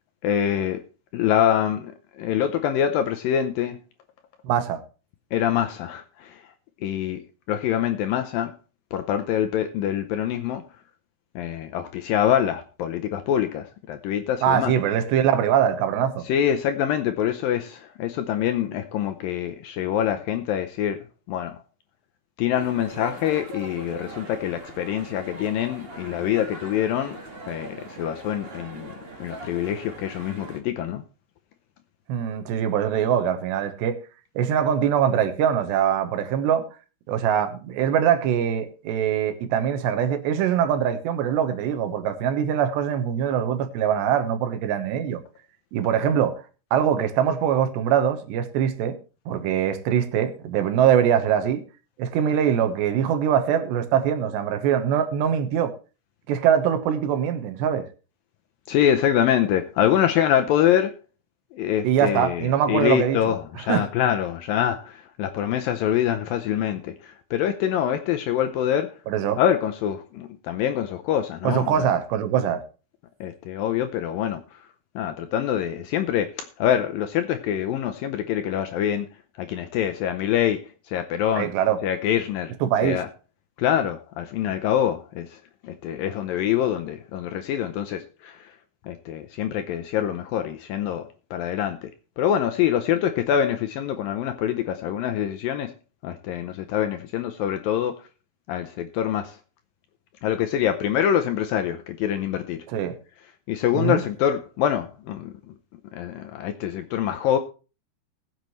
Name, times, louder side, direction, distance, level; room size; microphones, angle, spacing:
voice 1, 0.2-0.8 1.1-3.8 5.3-6.5 6.8-7.2 7.5-8.5 8.9-10.6 11.4-14.8 16.2-21.6 22.4-27.2 27.5-28.9 29.2-31.0 58.7-60.9 61.5-69.0 69.4-71.9 73.2-74.7 75.0-79.1 79.4-81.5 81.8-82.5 82.8-83.1 83.6-88.5 88.8-91.9 92.2-95.7 96.0-98.0 98.5-99.4 100.2-102.6 103.5-105.5 105.9-107.4, left 10 dB, 75° left, 2.1 m, -25 dB
voice 2, 4.4-4.8 14.4-16.3 32.1-34.0 34.4-36.7 37.1-45.2 45.7-46.4 46.7-49.0 49.3-51.6 52.0-55.7 56.3-57.9 61.9-63.2 63.7-63.8 69.1-69.4 71.4-72.6 81.4-81.8 82.6-83.0 102.7-103.0 103.7-104.0, right 9 dB, 85° right, 3.4 m, -23 dB
sound 1, 22.5-30.6, right 2 dB, 40° right, 0.8 m, -40 dB
20.0 x 7.7 x 3.1 m
omnidirectional pair, 4.8 m